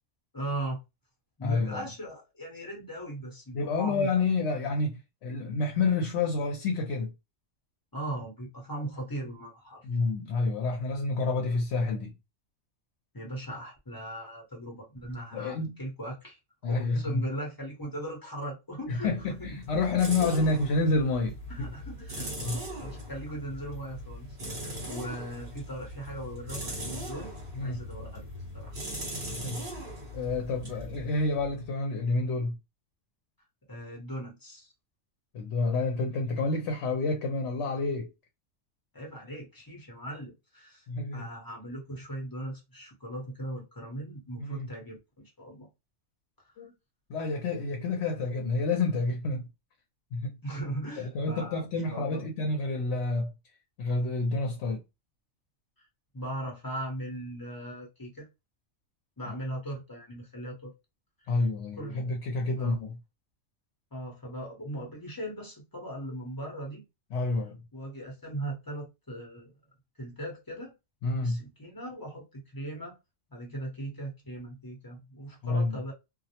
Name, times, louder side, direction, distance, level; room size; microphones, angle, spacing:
voice 1, 0.3-0.8 1.4-4.1 7.9-9.9 13.1-19.6 20.2-20.3 21.5-27.3 27.6-28.8 33.7-34.7 38.9-40.9 41.1-45.7 46.4-46.5 50.4-52.3 55.8-55.9 56.1-58.3 59.2-60.7 61.2-61.4 61.8-62.0 62.6-62.8 63.9-66.8 67.7-69.5 70.0-70.7 71.2-73.0 73.3-75.9, right 1 dB, 20° left, 0.8 m, -39 dB
voice 2, 1.4-1.9 3.5-7.1 9.8-12.1 15.3-15.8 16.6-17.3 18.9-21.4 22.4-22.6 24.4-24.5 27.5-27.8 29.3-29.7 30.1-32.6 35.3-38.1 40.9-41.3 44.4-44.7 46.6-46.7 47.1-49.5 50.1-50.4 51.0-53.3 53.8-54.8 59.3-59.4 61.3-63.0 67.1-67.6 71.0-71.4 75.4-75.8, left 3 dB, 70° left, 0.8 m, -29 dB
sound 1, 19.0-31.7, equal, 50° right, 1.2 m, -40 dB
2.3 x 2.0 x 2.8 m
omnidirectional pair, 1.2 m